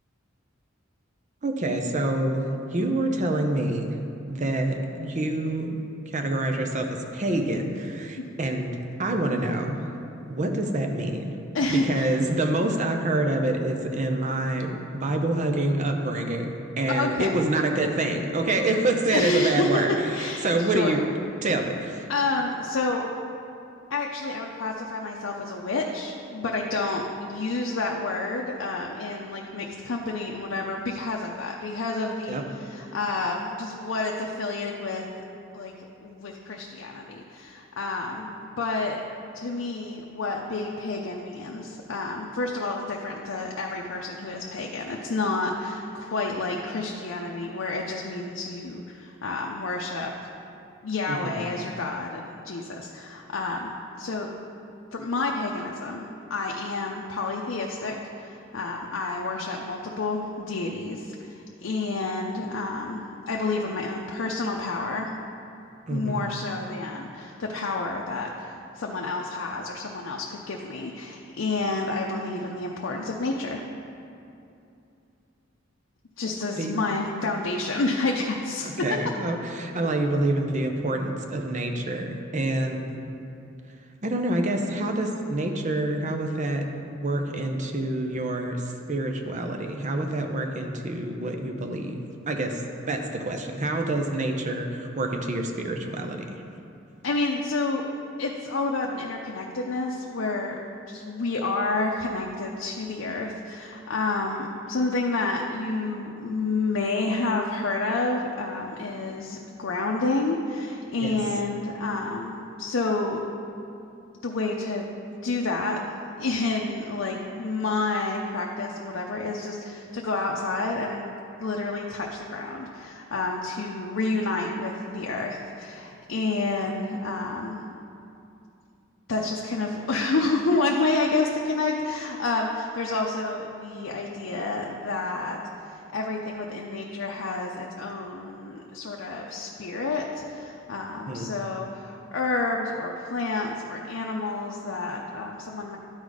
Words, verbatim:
Okay, so you were telling me that you categorize yourself as pagan, and I want to know, what does that mean? Because the most I've heard of it is in my Bible hugging upbringing, and it was Okay. not a good thing. Okay, it was said as a bad word. So what do you Sure. tell me? Um, so actually, I would classify myself as a witch, but I don't use that word um, in like mixed company and whatever because of that, because of the Yep. um, just what it's affiliated with, like with Christianity. Um, but to me, what being pagan means, um, first of all, it's different to every person who is pagan. It's not quite like Christianity, where it just means you um, worship Yahweh as your God and Jesus. Um, so for my paganism, I am polytheistic. Um, I worship multiple deities, and um, I believe in my own personal power more Mm-hmm. so than the power that someone else has or someone else could give me. And I believe in the importance of nature, just as See, my foundation, I guess. okay, I, I like you believe in the importance of nature, and I don't know. I guess how does nature, how would that work into your spirituality? How would that work into what you believe? I guess that's the question. How does nature work into your spirituality? I mean, so it's all about an interconnectedness where just we are connected to the earth. Um, something that you may have heard of um, is grounding. Yes. And um, so the way to do that in like my practice or whatever is just to go outside and literally touch the ground um, to reunite with the earth. And um, that's just kind of one way, I guess, to connect. Um, there's also the idea that everything within nature has its own sort of spirit. Um, Mm. so herbs or plants or animals that um, someone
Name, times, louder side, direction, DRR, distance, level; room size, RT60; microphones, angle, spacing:
voice 1, 1.4-2.4 2.7-3.9 4.3-5.8 6.1-6.9 7.1-9.7 10.3-11.3 11.7-21.0 21.4-22.0 32.3-32.4 51.1-51.4 65.9-66.2 76.5-76.7 78.6-83.1 84.0-86.6 87.0-92.0 92.3-96.4 111.0-111.2 141.1-141.3, right 2 dB, 40° right, 4 dB, 0.7 m, -27 dB
voice 2, 11.5-12.1 16.9-17.3 19.1-19.8 20.1-21.0 22.1-23.0 23.9-35.0 35.5-35.7 36.0-39.0 39.3-50.3 50.8-53.7 54.0-54.3 54.9-65.1 65.9-73.6 76.2-78.7 97.0-97.9 98.2-100.6 100.9-113.2 114.2-114.9 115.2-115.8 116.2-121.0 121.4-127.6 129.1-145.8, left 3 dB, 70° left, 0 dB, 0.6 m, -29 dB
12.0 x 4.0 x 4.8 m, 2.6 s
head